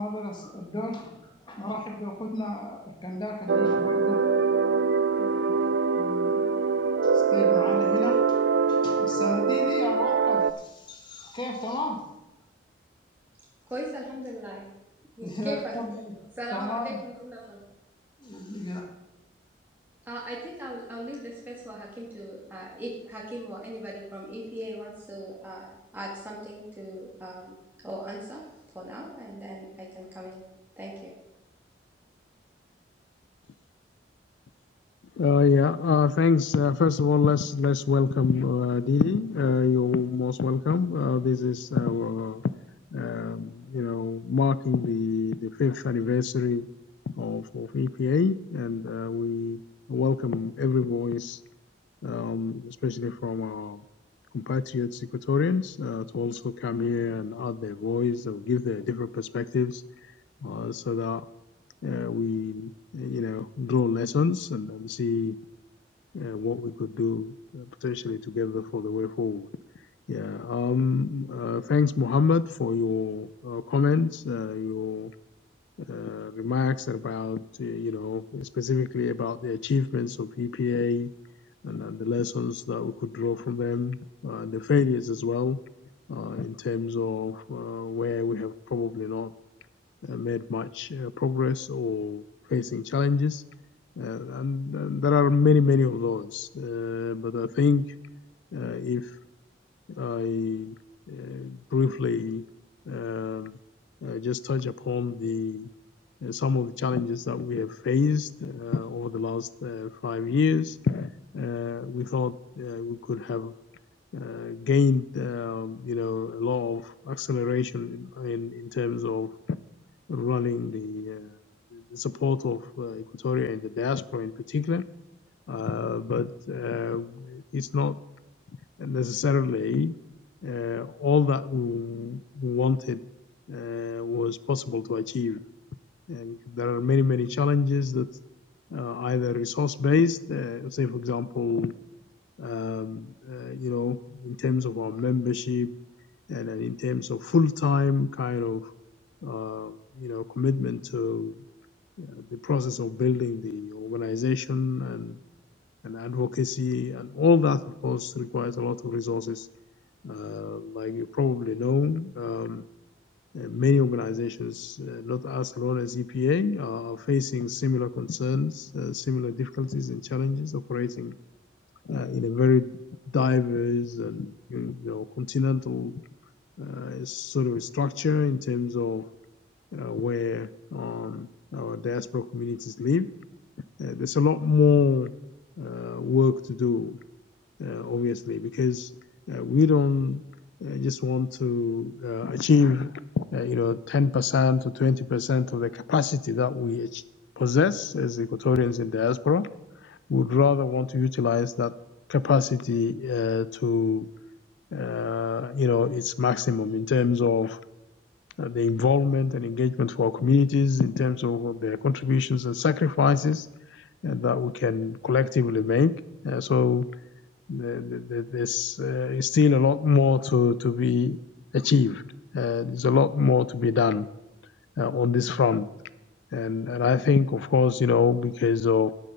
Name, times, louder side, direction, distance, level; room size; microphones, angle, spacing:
voice 1, 0.0-4.6 5.2-5.5 5.9-6.6 7.1-8.4 8.7-12.0 15.2-16.1 16.5-17.0 18.2-18.8, left 1 dB, 25° left, 1.6 m, -34 dB
sound 1, 3.5-10.5, right 5 dB, 70° right, 0.4 m, -23 dB
voice 2, 13.7-14.7 15.2-15.8 16.4-17.6 20.0-27.6 27.8-28.5 28.7-30.4 30.8-31.1, equal, 10° right, 1.9 m, -38 dB
voice 3, 35.2-42.4 42.9-46.7 47.2-49.6 49.9-51.4 52.0-53.8 54.3-55.0 55.3-59.8 60.4-61.2 61.8-65.4 66.1-69.5 70.1-75.1 75.9-81.1 81.6-85.6 86.1-89.3 90.0-92.2 92.5-93.4 94.0-97.8 98.5-99.1 100.0-100.7 101.1-102.4 102.9-103.6 104.0-105.7 106.2-111.1 111.3-113.5 114.1-119.6 120.1-121.3 121.7-124.8 125.5-128.0 128.8-129.9 130.4-133.0 133.5-135.4 136.1-138.1 138.7-141.7 142.4-145.7 146.3-148.7 149.2-151.4 152.0-155.2 155.8-159.5 160.0-162.6 163.3-171.1 171.9-172.7 173.1-176.0 176.6-179.0 179.7-183.1 183.8-185.1 185.6-187.0 187.6-188.9 189.3-190.2 190.6-192.9 193.2-197.0 197.4-199.5 200.1-201.7 202.1-204.1 204.7-207.6 208.4-213.5 214.0-215.9 216.2-216.9 217.5-221.2 221.5-222.0 222.3-224.1 224.8-225.7 226.3-228.9, left 5 dB, 75° left, 0.4 m, -26 dB
11.5 x 7.8 x 5.5 m
head